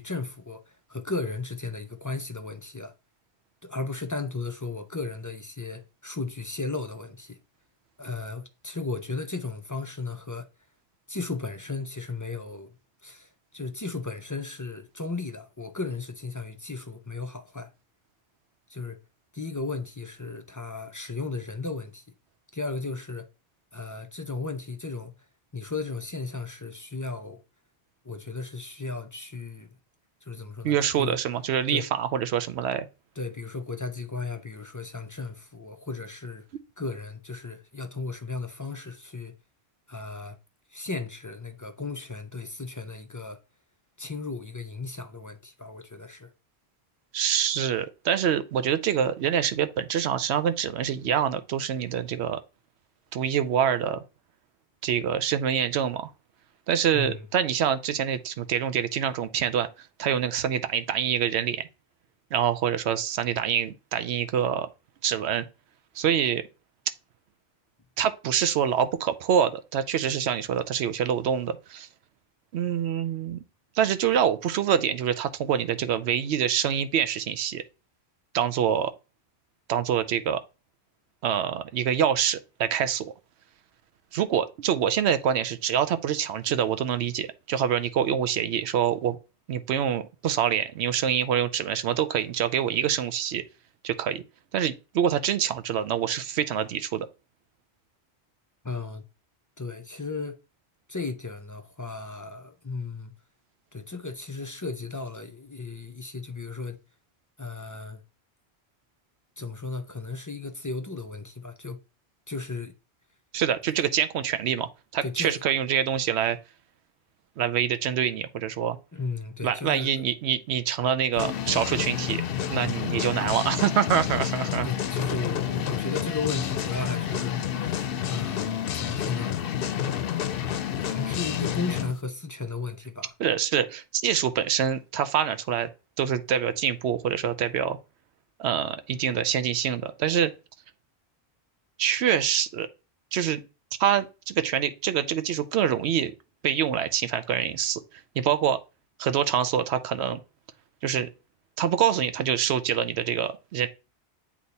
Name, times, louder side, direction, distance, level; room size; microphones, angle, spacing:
voice 1, 0.0-2.9 3.6-7.4 8.0-10.5 11.1-12.8 13.0-17.7 18.7-19.0 19.3-22.0 22.5-23.3 23.7-25.1 25.5-27.4 28.0-29.7 30.2-31.2 31.7-31.9 33.2-36.5 36.8-39.3 39.9-40.4 40.7-43.4 44.0-46.3 56.9-57.3 98.6-99.0 99.6-100.4 100.9-103.1 103.7-106.8 107.4-108.0 109.4-111.8 112.3-112.7 115.0-115.4 118.9-120.0 124.6-129.4 130.8-133.1, left 3 dB, 30° left, 0.3 m, -35 dB
voice 2, 30.6-32.9 47.1-52.4 53.1-54.0 54.8-56.1 56.7-59.7 60.0-61.7 62.3-64.7 65.0-65.4 66.0-66.4 68.0-71.9 72.5-73.4 73.7-77.6 78.3-78.9 79.7-80.4 81.2-83.1 84.1-89.2 89.5-93.4 93.8-94.2 94.5-97.1 113.3-116.4 117.4-118.8 119.4-122.2 122.5-124.7 133.2-135.7 136.0-137.8 138.4-140.3 141.8-142.7 143.1-143.4 143.8-146.1 146.4-147.8 148.2-148.6 149.0-150.2 150.8-151.1 151.6-153.7, right 9 dB, 90° right, 0.9 m, -25 dB
sound 1, 121.2-131.9, left 10 dB, 65° left, 0.7 m, -29 dB
8.3 x 2.9 x 4.0 m
omnidirectional pair, 1.1 m